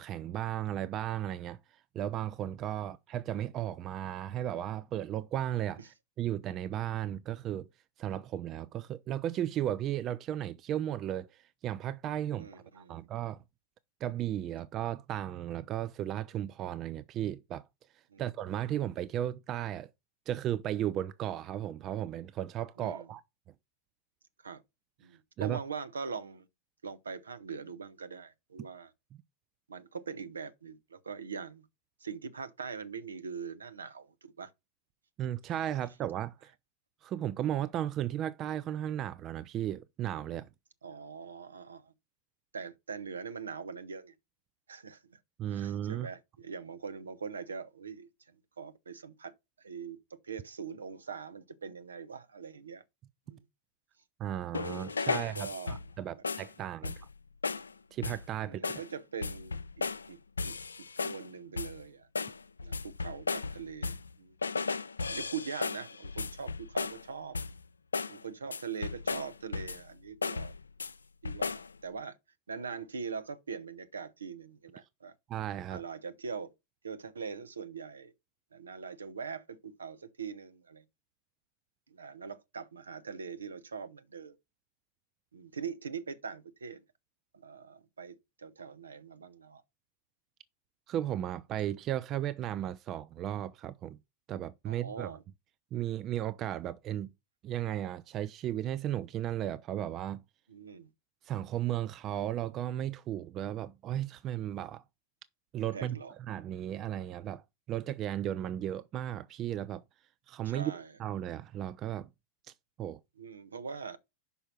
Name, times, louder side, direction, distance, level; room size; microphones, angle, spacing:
voice 1, 0.0-1.6 1.9-7.7 8.0-13.4 14.0-17.7 18.2-19.9 20.3-23.2 25.4-25.6 35.2-36.5 37.0-40.5 45.4-46.1 54.2-56.9 57.9-58.8 75.3-75.8 90.9-94.0 94.3-95.1 95.7-97.1 97.4-100.2 101.2-104.8 105.5-107.4 107.7-109.8 110.3-110.7 111.0-112.1 112.8-113.0, right 11 dB, 30° right, 0.4 m, -35 dB
voice 2, 12.4-13.0 18.1-18.2 22.8-23.1 24.4-24.6 25.0-26.5 26.8-28.9 29.7-31.6 32.0-34.5 40.8-41.9 42.5-44.1 44.7-45.2 45.5-49.3 49.6-52.8 53.3-53.5 55.1-55.8 56.2-56.3 56.8-56.9 58.4-59.6 60.1-60.2 60.4-62.1 62.6-64.4 65.1-67.4 68.1-70.5 71.2-72.2 72.5-75.1 75.7-76.5 76.8-78.1 78.5-80.8 81.9-84.4 85.3-86.8 87.3-89.6 94.7-95.2 100.5-100.9 105.7-106.1 110.4-110.9 113.2-114.0, right 5 dB, 70° right, 0.8 m, -42 dB
sound 1, 54.5-56.0 56.2-56.5 56.8-57.2 57.4-57.7 58.0-58.3 58.6-58.9 59.2-60.1 60.4-61.3 61.6-61.8 62.2-64.1 64.4-67.1 67.3-67.6 67.9-68.2 68.5-69.9 70.2-70.9 71.2-71.7, left 4 dB, 75° left, 0.4 m, -35 dB
5.6 x 5.5 x 6.0 m
figure-of-eight pair, 90°, 0 cm